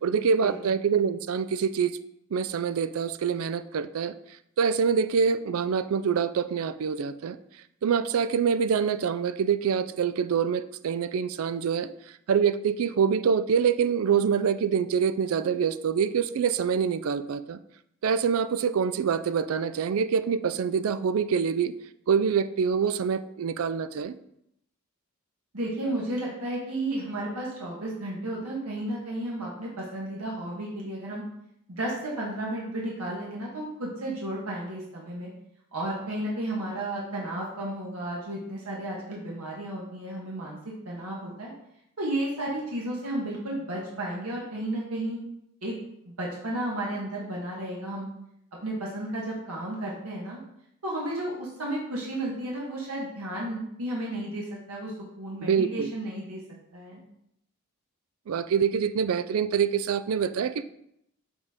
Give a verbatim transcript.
और देखिए बात तो है कि जब इंसान किसी चीज़ में समय देता है, उसके लिए मेहनत करता है, तो ऐसे में देखिए भावनात्मक जुड़ाव तो अपने आप ही हो जाता है। तो मैं आपसे आखिर में ये भी जानना चाहूँगा कि देखिए आजकल के दौर में कहीं न कहीं इंसान जो है, हर व्यक्ति की हॉबी तो होती है, लेकिन रोज़मर्रा की दिनचर्या इतनी ज़्यादा व्यस्त हो गई है कि उसके लिए समय नहीं निकाल पाता। तो ऐसे में आप उसे कौन-सी बातें बताना चाहेंगे कि अपनी पसंदीदा हॉबी के लिए भी कोई भी व्यक्ति हो, वो समय निकालना चाहे? देखिए, मुझे लगता है कि हमारे पास चौबीस घंटे होते हैं और कहीं न कहीं हम अपने पसंदीदा हॉबी के लिए अगर हम दस से पंद्रह मिनट भी निकाल लेंगे ना, तो हम खुद से जुड़ पाएँगे इस समय में और कहीं न कहीं हमारा तनाव कम होगा, जो इतने सारे आजकल बीमारियाँ होती हैं, हमें मानसिक तनाव होता है, तो ये सारी चीज़ों से हम बिल्कुल बच पाएँगे और कहीं न कहीं एक बचपना हमारे अंदर बना रहेगा। हम अपने पसंद का जब काम करते हैं ना, तो हमें जो उस समय खुशी मिलती है ना, वो शायद ध्यान भी हमें नहीं दे सकता है, वो सुकून, बिल्कुल। मेडिटेशन नहीं दे सकता है। वाक़ई देखिए जितने बेहतरीन तरीके से आपने बताया कि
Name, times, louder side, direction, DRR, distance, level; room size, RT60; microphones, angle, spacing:
voice 1, 0.0-2.0 2.3-4.2 4.6-7.4 7.8-11.9 12.3-17.6 18.0-21.7 22.1-24.1 55.4-55.9 58.3-60.7, right 6 dB, 75° right, 13 dB, 0.4 m, -25 dB
voice 2, 25.5-31.2 31.7-35.3 35.7-40.6 40.8-41.5 42.0-45.2 45.6-45.7 46.0-48.1 48.6-50.4 50.8-56.4 56.7-57.0, right 1 dB, 90° right, -4 dB, 1.4 m, -33 dB
7.0 x 4.0 x 3.6 m, 0.77 s
head